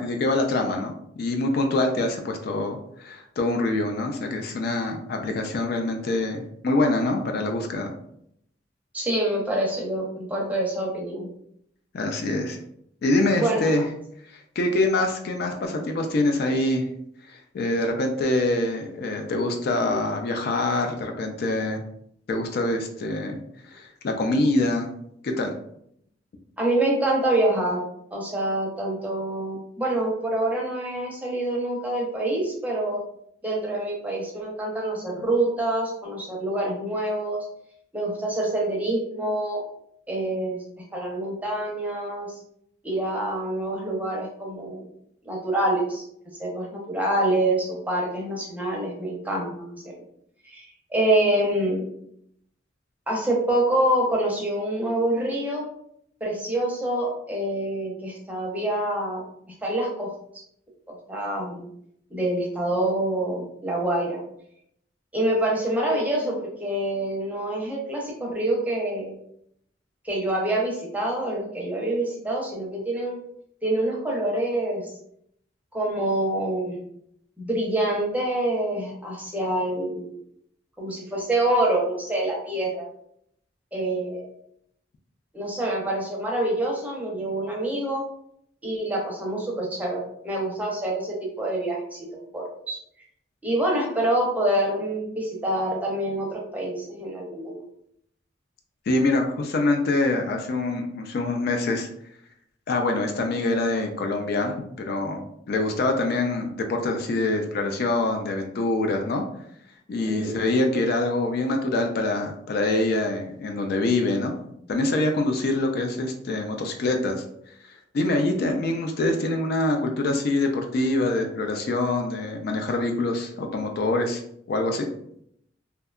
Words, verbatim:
de qué va la trama, ¿no? Y muy puntual te hace pues todo, todo un review, ¿no? O sea que es una aplicación realmente muy buena, ¿no? Para la búsqueda. Sí, me parece, yo comparto esa opinión. Así es. Y dime, Bueno, este, ¿qué, qué más, qué más pasatiempos tienes ahí? Eh, de repente eh, te gusta viajar, de repente te gusta este, la comida, ¿qué tal? a mí me encanta viajar, o sea, tanto, bueno, por ahora no he salido nunca del país, pero dentro de mi país me encantan hacer rutas, conocer lugares nuevos, me gusta hacer senderismo, eh, escalar montañas, ir a nuevos lugares como naturales, reservas naturales o parques nacionales, me encantan hacerlo. Em, Hace poco conocí un nuevo río precioso eh, que está, vía- está en las costas, costa del estado La Guaira. Y me pareció maravilloso porque no es el clásico río que, que yo había visitado, o los que yo había visitado, sino que tienen, tiene unos colores como brillantes hacia el, como si fuese oro, no sé, la tierra. Eh, no sé, me pareció maravilloso, me llevó un amigo y la pasamos súper chévere. Me gusta hacer ese tipo de viajecitos cortos. Y bueno, espero poder mm, visitar también otros países en algún momento. Sí, mira, justamente hace, un- hace unos meses, ah, bueno, esta amiga era de Colombia, pero le gustaba también deportes así de exploración, de aventuras, ¿no? Y se veía que era algo bien natural para, para ella en, en donde vive, ¿no? También sabía conducir lo que es este, motocicletas. Dime, allí también ustedes tienen una cultura así deportiva, de exploración, de manejar vehículos automotores o algo así.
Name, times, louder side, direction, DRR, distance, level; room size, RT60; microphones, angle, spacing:
voice 1, 0.0-7.9 11.9-12.6 13.0-13.9 14.3-16.9 17.3-21.8 22.3-23.4 23.6-24.9 25.2-25.6 98.9-101.9 102.7-109.2 109.9-114.4 114.7-117.2 117.7-124.2 124.5-124.9, left 2 dB, 55° left, 4 dB, 0.3 m, -25 dB
voice 2, 8.9-11.3 13.4-13.7 26.6-27.9 28.1-33.0 33.4-37.4 37.9-39.6 40.1-40.6 40.9-42.3 42.8-44.9 45.3-46.0 46.4-49.9 50.4-51.8 53.1-55.7 56.2-59.2 59.6-60.1 61.1-61.7 62.1-64.2 65.1-69.1 70.0-73.2 73.6-74.8 75.7-76.8 77.4-80.1 80.8-82.9 83.7-84.3 85.3-88.0 88.6-92.1 92.3-92.8 93.4-97.6 110.0-110.4, right 1 dB, 10° right, -3 dB, 0.5 m, -26 dB
2.7 x 2.2 x 2.3 m, 0.72 s
head